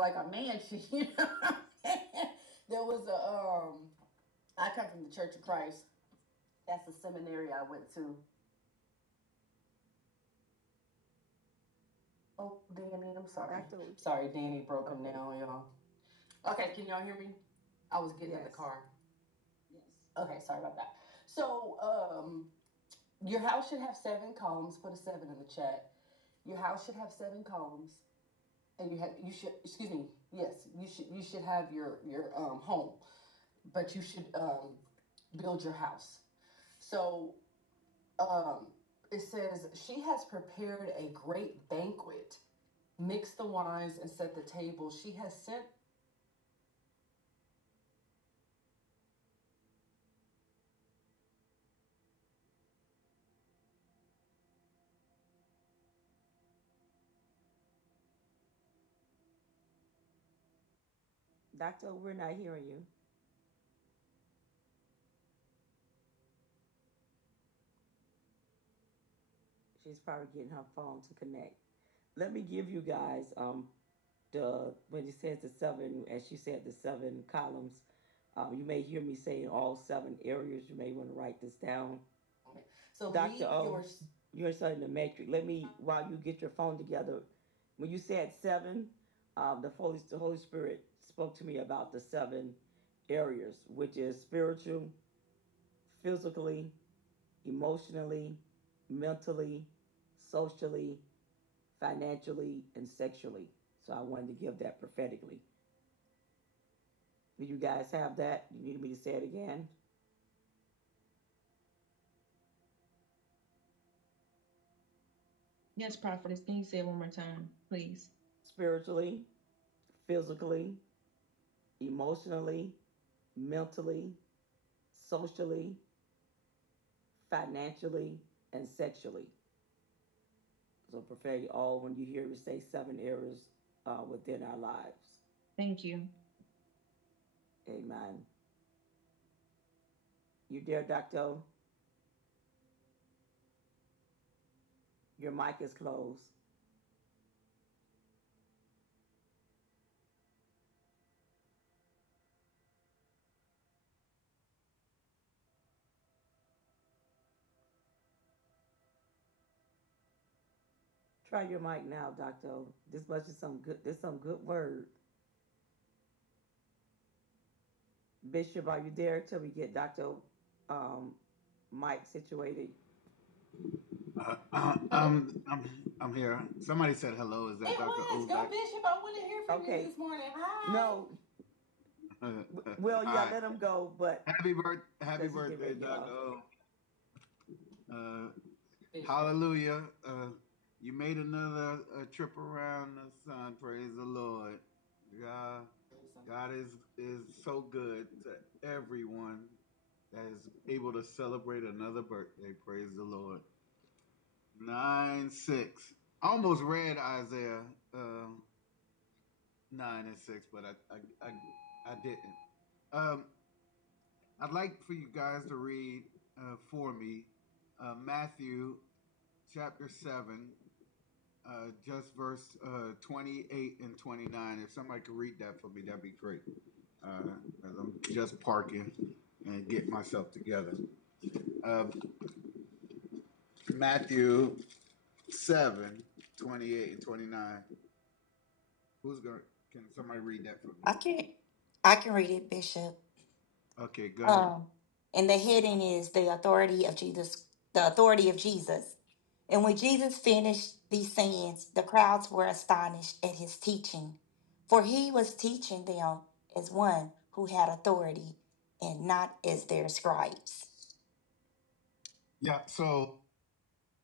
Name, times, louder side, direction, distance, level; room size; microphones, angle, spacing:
voice 1, 0.0-1.6 1.8-3.9 4.6-5.8 6.7-8.2 12.4-13.7 14.0-15.7 16.1-17.3 17.9-18.8 19.7-19.8 20.2-22.5 23.2-25.8 26.4-27.9 28.8-33.4 33.7-34.8 35.3-36.2 36.5-37.3 38.2-38.7 39.1-42.2 43.0-45.6 82.4-83.8 174.9-175.1 177.6-180.9 188.9-189.3 195.9-196.3, equal, 10° right, 4.3 m, -39 dB
voice 2, 13.5-13.9 14.9-15.2 18.3-18.4 61.5-62.9 69.8-71.5 72.2-73.7 74.3-77.7 78.4-82.0 83.1-83.8 84.3-87.2 87.8-88.9 89.4-92.5 93.1-94.9 96.0-96.7 97.4-98.4 98.9-99.7 100.2-101.0 101.8-103.5 103.8-105.4 107.4-109.7 118.4-119.3 120.1-120.8 121.8-122.7 123.4-124.2 125.0-125.8 127.3-128.2 128.5-129.3 130.9-133.5 133.9-135.2 137.7-138.2 140.5-141.4 145.2-146.3 161.2-164.9 168.2-170.2 170.7-171.1 171.7-172.7 179.5-179.9 180.7-181.1 182.5-184.2 185.2-186.1, right 5 dB, 25° right, 0.5 m, -39 dB
voice 3, 115.8-118.1 135.6-136.1, right 5 dB, 55° right, 1.1 m, -39 dB
voice 4, 173.5-178.5 182.0-182.8 183.1-183.3 184.3-186.4 187.5-187.6 187.9-188.3 189.0-190.4 190.8-194.6 195.1-195.7 196.3-199.5 200.1-203.4 204.6-205.9 206.2-208.4 209.7-212.5 212.9-213.2 214.4-216.0 216.4-217.2 217.8-218.8 219.5-220.5 221.4-226.6 227.0-229.1 229.4-230.9 231.2-233.2 233.6-234.8 235.3-237.6 239.0-239.4 239.7-240.9 243.8-244.5 260.7-260.9 262.4-263.1, left 8 dB, 45° left, 0.5 m, -38 dB
voice 5, 240.9-241.2 241.8-242.9 244.2-244.6 245.1-247.4 247.7-248.8 249.5-254.1 254.7-256.2 256.5-257.1 257.4-258.3 258.8-260.6, left 10 dB, 80° left, 0.8 m, -29 dB
16.0 x 8.3 x 2.2 m
wide cardioid pair, 110°, 42 cm